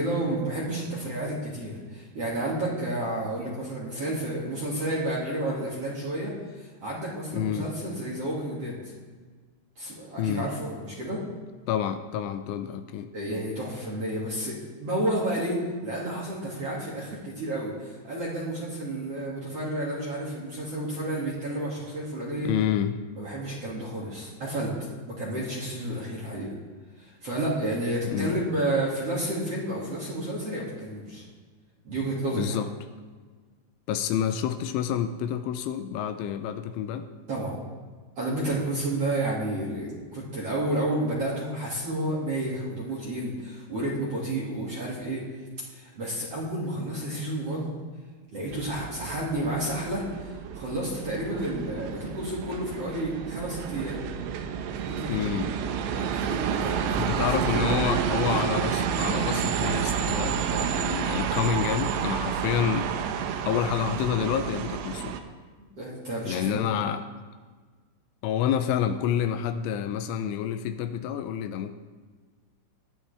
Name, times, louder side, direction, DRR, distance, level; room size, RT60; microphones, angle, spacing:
voice 1, 0.0-8.8 9.8-11.2 13.1-22.5 23.1-24.7 25.1-26.5 27.0-31.3 31.8-32.6 37.3-37.6 38.2-45.2 45.7-47.6 48.3-54.1 54.7-55.4 55.9-57.8 65.8-66.6, right 1 dB, 40° right, -5 dB, 2.4 m, -31 dB
voice 2, 7.3-7.7 10.2-10.5 11.7-13.1 22.4-23.0 28.1-28.4 32.3-32.7 33.9-37.1 55.1-55.5 57.0-62.9 63.5-65.2 66.3-67.1 68.2-71.7, left 9 dB, 85° left, 9 dB, 3.0 m, -28 dB
sound 1, 48.5-65.2, right 8 dB, 75° right, 2.8 m, -30 dB
20.5 x 11.0 x 3.4 m, 1.5 s
omnidirectional pair, 5.5 m